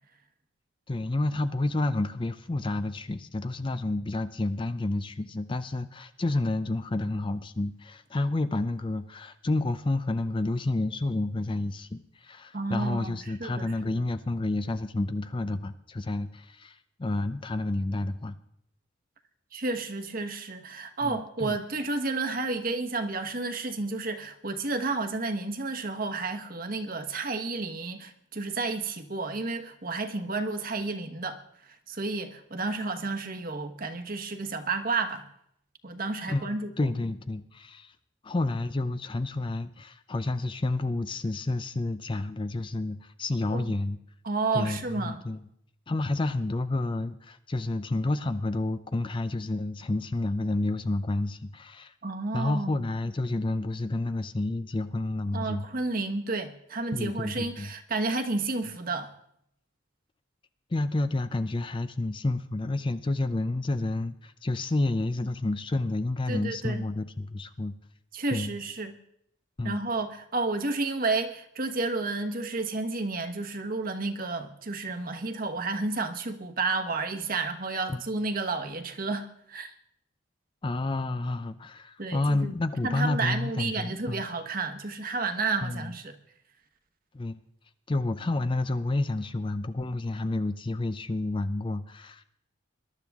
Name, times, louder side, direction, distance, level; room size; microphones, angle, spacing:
voice 1, 0.9-18.4 21.0-21.6 36.3-37.9 38.2-44.0 44.5-45.4 45.9-51.9 52.3-55.7 56.9-57.7 60.7-67.7 68.3-68.6 69.6-69.8 77.9-78.0 80.6-84.3 85.6-85.9 87.1-87.4 87.9-92.2, left 2 dB, 25° left, 0.4 m, -30 dB
voice 2, 12.5-13.7 19.5-31.4 31.9-35.2 35.8-36.7 43.5-43.7 44.2-45.2 52.0-52.8 55.3-59.1 66.3-66.8 68.1-68.9 69.6-79.7 82.0-82.5 82.8-86.1, right 3 dB, 45° right, 1.2 m, -31 dB
21.5 x 12.0 x 3.6 m
head